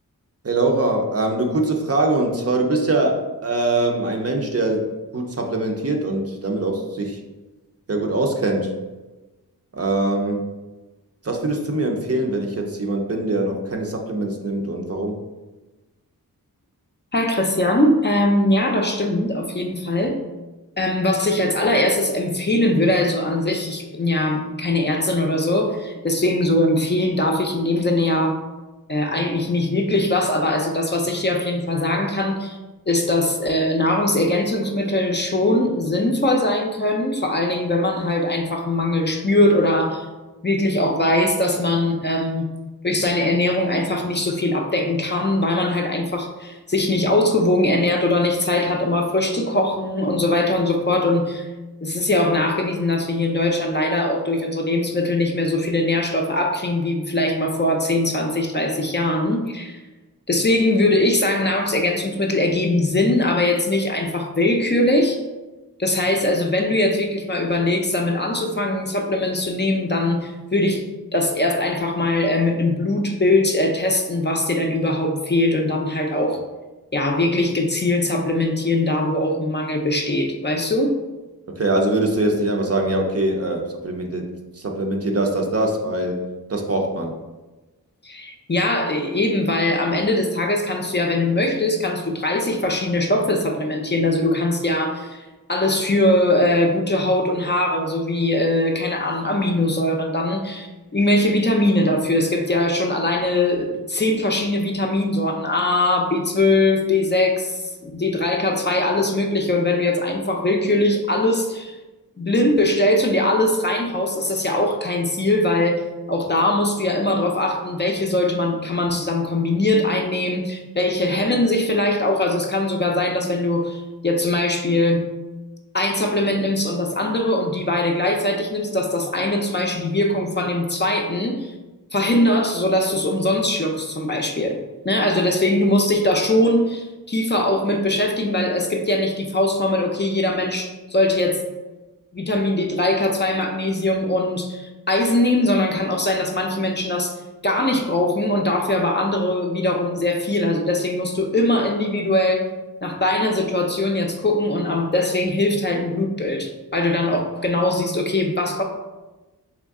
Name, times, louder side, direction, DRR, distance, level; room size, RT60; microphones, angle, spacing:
voice 1, 0.4-4.9 5.1-7.2 7.9-8.7 9.7-10.4 11.2-15.2 81.5-84.3 84.5-86.2 86.5-87.1, right 2 dB, 40° right, 2 dB, 0.6 m, -22 dB
voice 2, 17.1-20.2 20.8-28.4 28.9-32.6 32.9-40.0 40.4-42.5 42.8-51.5 51.8-59.8 60.3-65.2 65.8-70.8 71.1-76.4 76.9-81.0 88.0-111.8 112.2-125.1 125.7-131.5 131.9-134.6 134.8-141.4 142.1-147.1 147.4-152.5 152.8-158.6, left 1 dB, 30° left, 2 dB, 0.5 m, -21 dB
3.6 x 3.1 x 3.6 m, 1.1 s
wide cardioid pair, 80°, 36 cm